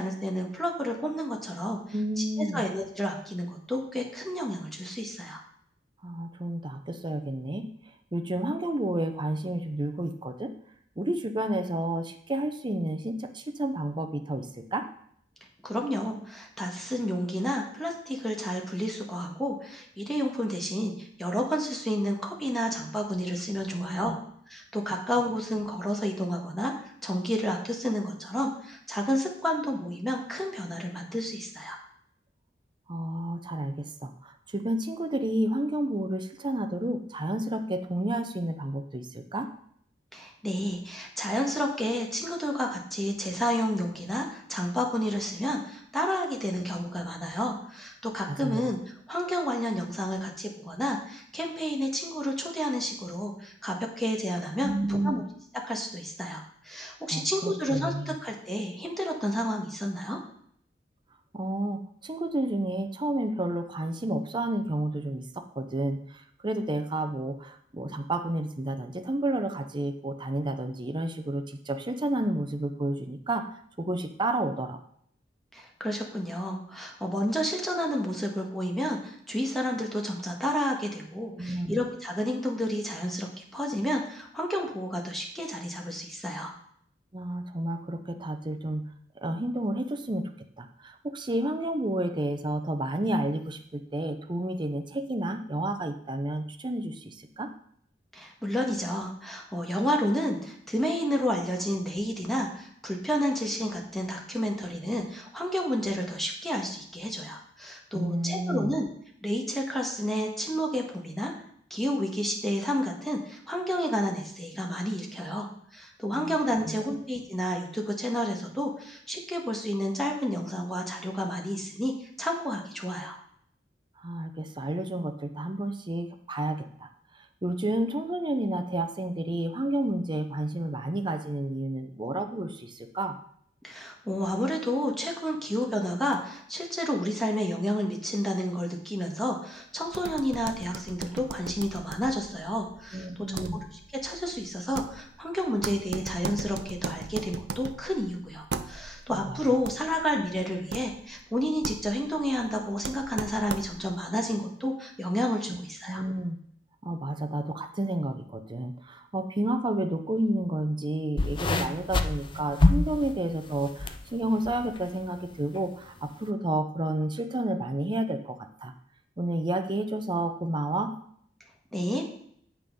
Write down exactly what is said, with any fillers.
않을 때는 플러그를 뽑는 것처럼 집에서 음. 에너지를 아끼는 것도 꽤 큰 영향을 줄 수 있어요. 아, 좀 더 아껴 써야겠네. 요즘 환경보호에 관심이 좀 늘고 있거든? 우리 주변에서 쉽게 할 수 있는 신청, 실천 방법이 더 있을까? 그럼요. 다 쓴 용기나 플라스틱을 잘 분리수거하고 일회용품 대신 여러 번 쓸 수 있는 컵이나 장바구니를 쓰면 좋아요. 음. 또 가까운 곳은 걸어서 이동하거나 전기를 아껴 쓰는 것처럼 작은 습관도 모이면 큰 변화를 만들 수 있어요. 어, 잘 알겠어. 주변 친구들이 환경보호를 실천하도록 자연스럽게 독려할 수 있는 방법도 있을까? 네, 자연스럽게 친구들과 같이 재사용 용기나 장바구니를 쓰면 따라하게 되는 경우가 많아요. 또 맞아, 맞아. 가끔은 환경 관련 영상을 같이 보거나 캠페인에 친구를 초대하는 식으로 가볍게 제안하면 부담 없이 음, 시작할 수도 있어요. 혹시 어, 친구들을 그렇겠네. 설득할 때 힘들었던 상황이 있었나요? 어, 친구들 중에 처음엔 별로 관심 없어 하는 경우도 좀 있었거든. 그래도 내가 뭐, 뭐 장바구니를 든다든지 텀블러를 가지고 다닌다든지 이런 식으로 직접 실천하는 모습을 보여주니까 조금씩 따라오더라고. 그러셨군요. 어, 먼저 실천하는 모습을 보이면 주위 사람들도 점차 따라하게 되고, 음. 이렇게 작은 행동들이 자연스럽게 퍼지면 환경 보호가 더 쉽게 자리 잡을 수 있어요. 아, 정말 그렇게 다들 좀 어, 행동을 해줬으면 좋겠다. 혹시 환경보호에 대해서 더 많이 알리고 싶을 때 도움이 되는 책이나 영화가 있다면 추천해 줄 수 있을까? 물론이죠. 어, 영화로는 드메인으로 알려진 내일이나 불편한 질신 같은 다큐멘터리는 환경 문제를 더 쉽게 알 수 있게 해줘요. 또 음. 책으로는 레이첼 칼슨의 침묵의 봄이나 기후위기 시대의 삶 같은 환경에 관한 에세이가 많이 읽혀요. 또 아, 환경단체 그래? 홈페이지나 유튜브 채널에서도 쉽게 볼 수 있는 짧은 영상과 자료가 많이 있으니 참고하기 좋아요. 아, 알겠어. 알려준 것들 다 한 번씩 봐야겠다. 요즘 청소년이나 대학생들이 환경 문제에 관심을 많이 가지는 이유는 뭐라고 볼 수 있을까? 어, 아무래도 최근 기후변화가 실제로 우리 삶에 영향을 미친다는 걸 느끼면서 청소년이나 대학생들도 관심이 더 많아졌어요. 또 정보를 음. 쉽게 찾을 수 있어서 환경 문제에 대해 자연스럽게 더 알게 된 것도 큰 이유고요. 또 앞으로 맞아. 살아갈 미래를 위해 본인이 직접 행동해야 한다고 생각하는 사람이 점점 많아진 것도 영향을 주고 있어요. 음. 어, 맞아. 나도 같은 생각이거든. 어, 빙하가 왜 녹고 있는 건지 얘기를 나누다 보니까 환경에 대해서 더 신경을 써야겠다는 생각이 들고 앞으로 더 그런 실천을 많이 해야 될 것 같아. 오늘 이야기해줘서 고마워. 네.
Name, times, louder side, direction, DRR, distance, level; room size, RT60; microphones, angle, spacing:
voice 1, 0.0-1.8 2.2-5.4 15.6-24.1 24.5-31.8 40.1-48.8 49.1-55.2 55.6-60.2 75.5-86.5 98.1-108.9 109.2-111.3 111.7-123.2 133.6-143.6 144.0-156.0 171.7-172.1, equal, ahead, -1 dB, 1.6 m, -30 dB
voice 2, 1.9-2.6 6.0-7.7 8.1-10.5 11.0-14.8 23.7-24.2 32.9-39.5 48.3-48.7 54.6-55.2 57.1-58.1 61.3-74.8 81.4-81.8 87.1-88.8 89.2-90.3 90.6-97.5 107.9-108.8 116.1-116.4 116.7-116.8 124.0-126.9 127.4-133.2 142.9-143.6 149.1-149.4 155.5-155.6 155.9-156.4 156.8-168.7 169.2-170.9, right 1 dB, 25° right, 7 dB, 0.8 m, -31 dB
sound 1, 139.9-154.0, right 4 dB, 65° right, 0.5 m, -38 dB
sound 2, 161.2-164.0 164.4-164.8 165.6-165.7, left 2 dB, 30° left, 0.5 m, -25 dB
8.6 x 5.8 x 5.4 m, 0.65 s
head